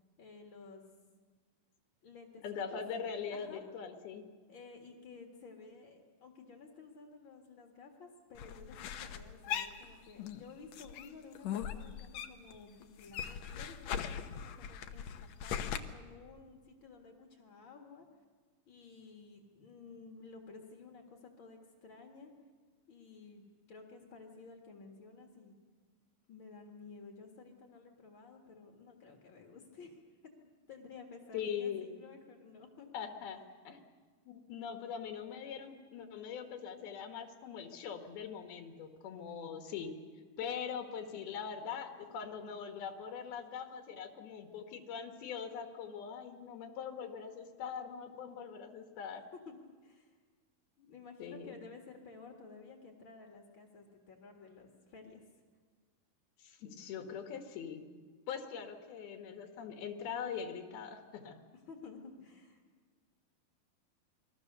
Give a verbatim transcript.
eh, los Las gafas lentecitos, de realidad ajá, virtual, sí. eh, y que se ve, aunque yo no esté usando los, las gafas, pero yo lo siento real, ¿sabes? Como que yo he visto uno de una persona que anda como vigilando, yo he visto uno como estampado en un sitio donde hay mucha agua y mm, lo persigue una cosa toda extraña y creo que es parecido al que mencionas y me dan miedo. Yo hasta ahorita no lo he probado, pero no creo que me guste. Tendría pesadillas y no, Sí. mejor no. No, pues a mí no me dieron, no me dio pesar, era más como el shock del momento, como sí. Pero pues sí, la verdad, cuando me volví a poner las gafas era como un poquito ansiosa, como, ay, no me puedo volver a asustar, no me pueden volver a asustar. Me imagino que Sí. debe ser peor todavía que entrar a las casas de terror de las ferias. Yo creo que sí. Pues claro que en esas también he entrado y he gritado.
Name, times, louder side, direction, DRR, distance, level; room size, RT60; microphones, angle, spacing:
voice 1, 0.2-0.8 2.0-2.8 3.3-3.6 4.5-18.1 18.7-22.3 22.9-25.6 26.3-32.9 49.5-50.1 50.8-55.2 61.7-62.6, left 4 dB, 40° left, 1 dB, 2.2 m, -53 dB
voice 2, 2.4-4.2 31.3-31.9 32.9-33.8 34.3-39.9 40.4-49.2 51.2-51.5 56.4-57.9 58.3-61.4, left 7 dB, 85° left, 5 dB, 3.5 m, -42 dB
sound 1, 8.3-10.4 10.7-12.6 12.8-15.8, left 8 dB, 70° left, 1.7 m, -40 dB
28.5 x 21.5 x 6.8 m, 1.5 s
omnidirectional pair, 4.3 m